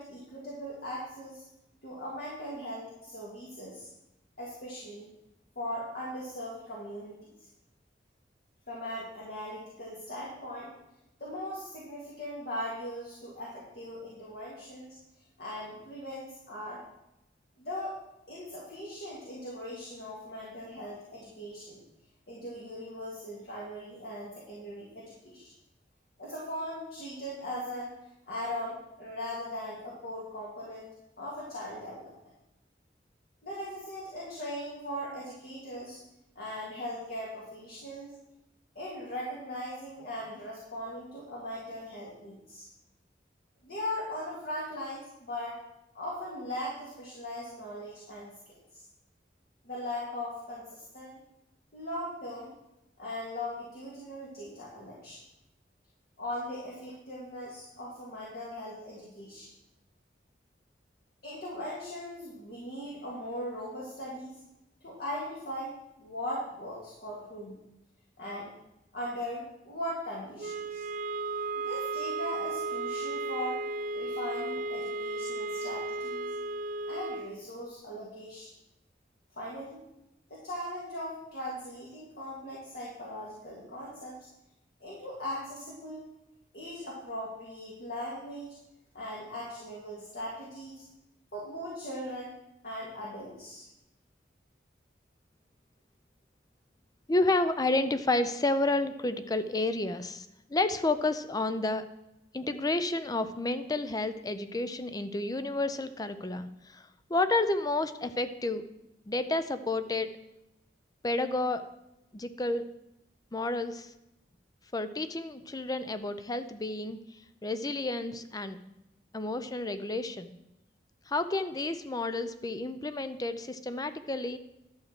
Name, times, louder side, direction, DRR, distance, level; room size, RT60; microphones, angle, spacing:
voice 1, 0.0-1.4 1.8-3.9 4.4-5.1 5.6-7.2 8.7-10.7 11.2-15.0 15.4-16.8 17.6-18.0 18.3-21.8 22.3-25.5 26.2-27.9 28.3-30.9 31.2-32.1 33.4-36.0 36.4-38.1 38.8-42.7 43.6-45.0 45.3-45.6 45.9-48.8 49.6-51.2 51.7-52.5 53.0-55.2 56.2-59.5 61.2-64.4 64.8-67.6 68.2-68.5 68.9-70.9 71.5-73.6 73.9-76.3 76.9-78.5 79.4-79.8 80.3-84.1 84.8-86.1 86.5-88.6 88.9-90.9 91.3-92.3 92.6-93.6, left 1 dB, 60° left, -5 dB, 2.3 m, -39 dB
sound 1, 70.4-77.4, right 3 dB, 50° right, 0.4 m, -34 dB
voice 2, 97.1-101.9 102.3-106.8 107.1-108.6 109.1-110.1 111.0-111.6 112.1-112.6 113.3-113.9 114.7-117.0 117.4-118.6 119.1-120.3 121.1-124.4, left 2 dB, 20° left, 11 dB, 0.5 m, -30 dB
11.5 x 4.4 x 7.5 m, 0.90 s
head